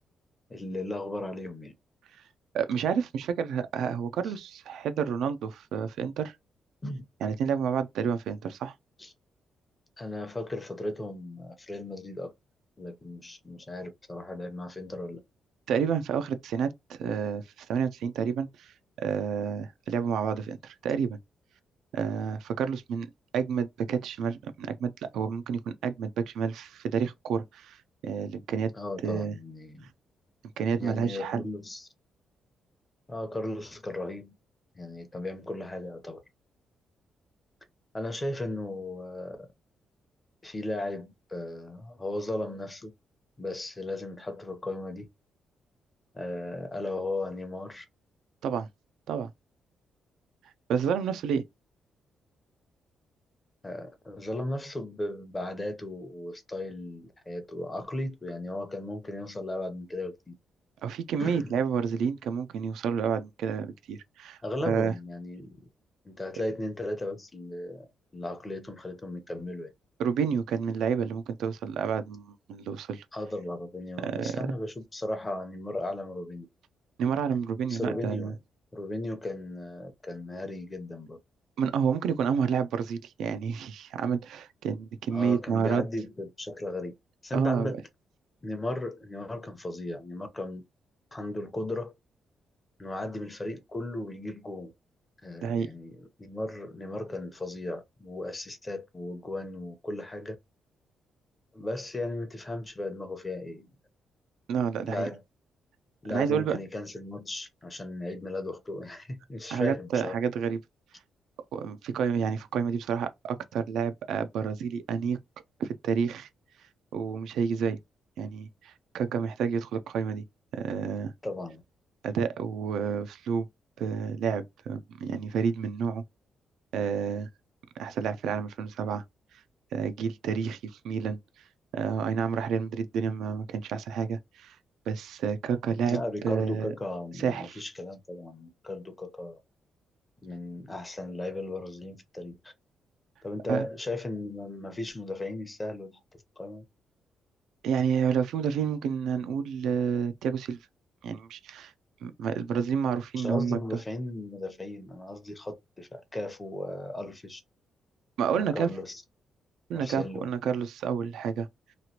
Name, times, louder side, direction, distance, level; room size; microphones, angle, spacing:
voice 1, 0.5-1.7 6.8-7.0 9.0-9.1 10.0-12.3 12.8-15.2 28.7-29.9 30.8-31.9 33.1-34.3 34.7-36.2 37.9-39.5 40.4-42.9 43.4-45.1 46.1-47.8 53.6-60.3 61.2-61.6 64.4-65.5 66.0-67.9 68.1-69.7 73.1-76.5 77.7-78.4 78.7-81.2 85.1-86.9 87.2-87.8 88.4-90.6 91.1-91.9 92.8-94.7 95.2-100.4 101.5-103.7 104.9-105.2 106.0-110.2 121.2-121.6 135.9-139.4 140.2-142.5 143.2-146.0 146.4-146.6 153.2-157.4 158.3-159.0 159.7-160.3, left 1 dB, 20° left, 0.7 m, -36 dB
voice 2, 2.5-6.4 7.2-8.7 15.7-18.7 19.0-21.2 21.9-23.1 23.3-28.7 29.0-29.3 30.6-31.5 48.4-48.7 49.1-49.3 50.7-51.4 60.8-64.9 70.0-73.0 74.0-74.4 77.0-78.3 81.6-85.8 87.3-87.7 95.4-95.7 104.5-105.1 106.1-106.6 109.5-110.6 111.5-115.2 115.6-116.3 116.9-117.8 118.2-120.2 120.5-121.1 122.0-123.5 123.8-126.0 126.7-127.3 127.8-129.0 129.7-131.2 131.7-134.6 134.9-136.7 137.2-137.6 143.5-143.6 147.6-150.6 151.0-151.7 152.0-153.6 158.2-158.7 159.7-161.5, right 6 dB, 85° right, 0.4 m, -29 dB
3.0 x 2.4 x 2.8 m
cardioid pair, 125°, 0 cm